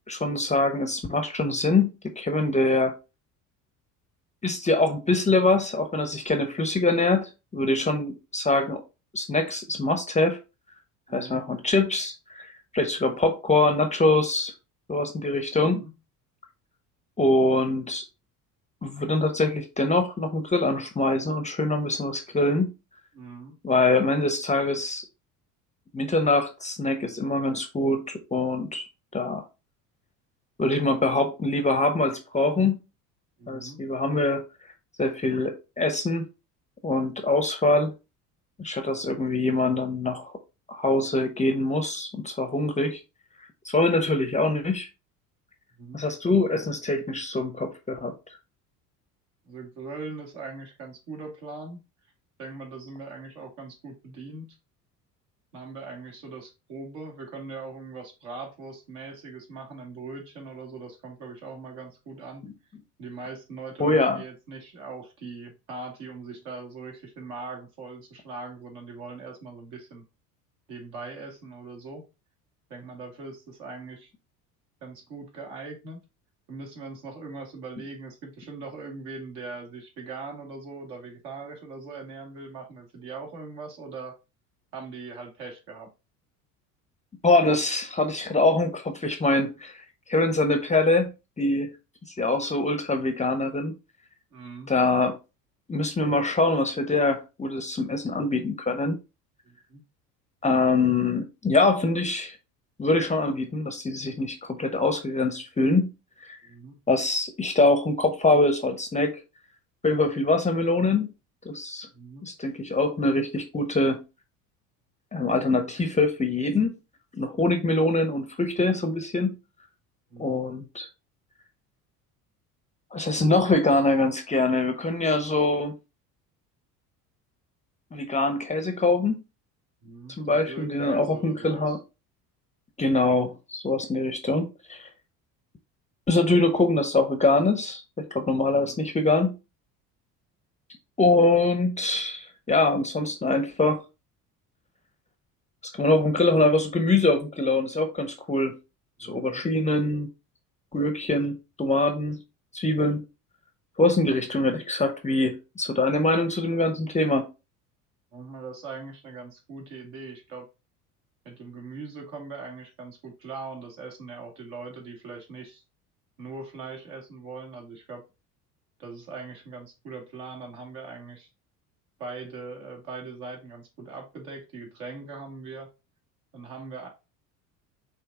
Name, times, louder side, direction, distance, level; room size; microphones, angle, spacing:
voice 1, 0.1-2.9 4.4-8.8 9.1-10.4 11.1-14.5 14.9-15.8 17.2-18.0 18.8-22.7 23.6-25.0 25.9-28.8 29.1-29.4 30.6-32.8 33.5-34.4 35.0-36.3 36.8-37.9 38.6-40.3 40.7-43.0 43.6-44.9 45.9-48.1 62.4-62.5 63.8-64.2 87.2-89.8 90.1-91.1 91.4-91.7 92.2-93.7 94.7-95.2 95.7-99.0 100.4-102.4 102.8-105.9 106.2-106.4 106.9-109.2 109.8-111.1 111.4-111.9 112.2-114.0 115.1-116.7 117.1-119.3 120.2-120.9 122.9-125.7 127.9-129.2 130.2-131.8 132.8-134.9 136.1-137.8 138.1-139.3 141.0-143.8 145.8-148.6 149.1-150.1 150.7-152.2 152.5-153.0 153.8-157.3, left 2 dB, 15° left, 0.7 m, -24 dB
voice 2, 11.1-11.4 15.6-15.9 23.1-23.6 33.4-33.8 45.8-46.0 49.4-51.8 52.4-54.5 55.5-62.4 63.0-70.0 70.7-72.0 72.7-74.1 74.8-76.0 76.5-84.1 84.7-85.9 94.3-94.7 99.4-99.8 106.4-106.8 111.9-112.3 120.1-120.4 129.8-131.8 138.5-138.8 149.0-149.4 158.1-160.5 161.2-165.6 166.2-168.0 168.8-171.3 172.0-175.7 176.3-176.9, right 4 dB, 65° right, 2.2 m, -40 dB
5.4 x 2.7 x 3.5 m
hypercardioid pair, 70°, 47 cm